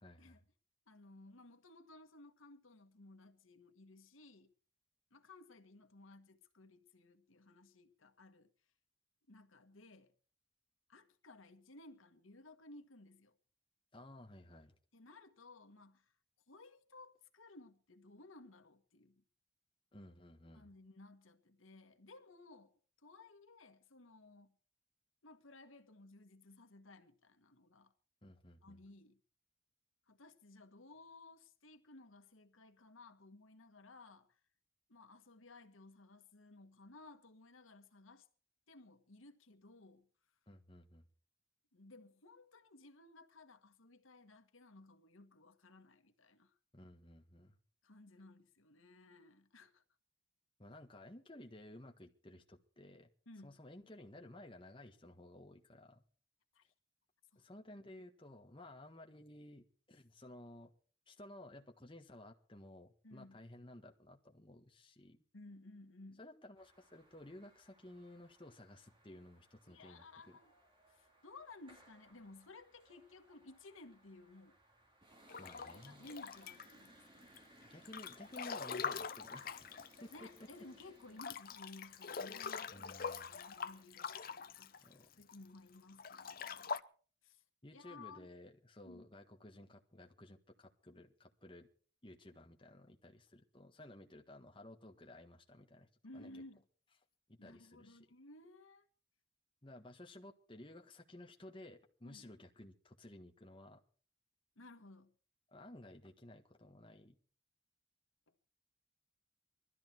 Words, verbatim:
はいはい。あの、まあ、もともとのその関東の友達もいるし、まあ、関西で今友達作り中っていう話がある中で、秋からいちねんかん留学に行くんですよ。ああ、はいはい。ってなると、まあ、恋人を作るのってどうなんだろうっていううんうんうん。感じになっちゃってて、でも、とはいえ、その、まあ、プライベートも充実させたいみたいなのがうんうんあうん。り、果たしてじゃあどうしていくのが正解かなと思いながら、まあ、遊び相手を探すのかなと思いながら探してもいるけど、うんうんうん。でも本当に自分がただ遊びたいだけなのかもよくわからないみたいなうんうんうん。感じなんですよね。まあなんか遠距離でうまくいってる人って、うん。そもそも遠距離になる前が長い人の方が多いから、そう。その点で言うと、まああんまり、その、人のやっぱ個人差はあっても、まあ大うん。変なんだろうなと思うし、うんうんうん。それだったらもしかすると留学先の人を探すっていうのも一つの手いやになってくる。ー、どうなんですかね。でもそれって結局いちねんっていうもうまあね。リミットがあるじゃないですか。逆に、逆に今長いですけどね。ね、え、でも結構います、そういう人。日本語うペラペラで留学してる人とか、うん、まあいますけど。いや YouTube ー、で、そう、うん、外国人カップ、外国人カップル、カップル YouTuber みたいなのいたりすると、そういうの見てると、あの、ハロートークで会いましたみたいな人とうんかね、結構うん。いたりなるほどね。するし。だから場所絞って留学先の人で、むしろうん。逆に嫁りに行くのは、なるほど。案外できないこともない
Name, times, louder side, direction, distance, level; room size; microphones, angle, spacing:
voice 1, 0.0-0.4 13.9-14.8 19.9-20.7 28.2-28.8 40.5-41.1 46.7-47.6 50.6-53.1 53.4-56.0 57.3-60.7 61.1-65.2 66.2-70.4 75.4-76.1 77.6-79.7 80.0-80.5 82.7-83.3 84.8-85.1 87.6-91.7 92.0-96.3 97.3-98.1 99.6-103.8 105.5-107.2, left 1 dB, 25° left, 1.6 m, -55 dB
voice 2, 0.9-4.5 5.1-8.5 9.3-10.1 10.9-13.3 14.9-16.1 16.5-19.2 20.5-22.7 23.0-24.6 25.2-27.9 28.6-29.2 30.1-34.4 34.9-38.3 38.7-40.1 41.7-46.5 47.8-49.8 53.3-53.6 56.5-56.7 57.3-57.4 63.0-63.4 65.3-66.2 69.7-70.5 70.9-74.6 75.7-77.4 80.1-82.9 83.3-86.8 87.2-87.4 87.7-88.3 88.8-89.1 96.0-96.6 97.4-98.9 102.0-102.3 104.6-105.1, left 2 dB, 90° left, 1.6 m, -58 dB
sound 1, 66.6-83.8, right 1 dB, 25° right, 2.6 m, -66 dB
Breathing / Bathtub (filling or washing) / Splash splatter, 75.3-76.9 77.4-80.5 80.8-80.9 81.2-85.4 85.9-86.8, left 6 dB, 45° left, 0.7 m, -44 dB
21.0 x 13.5 x 4.6 m
head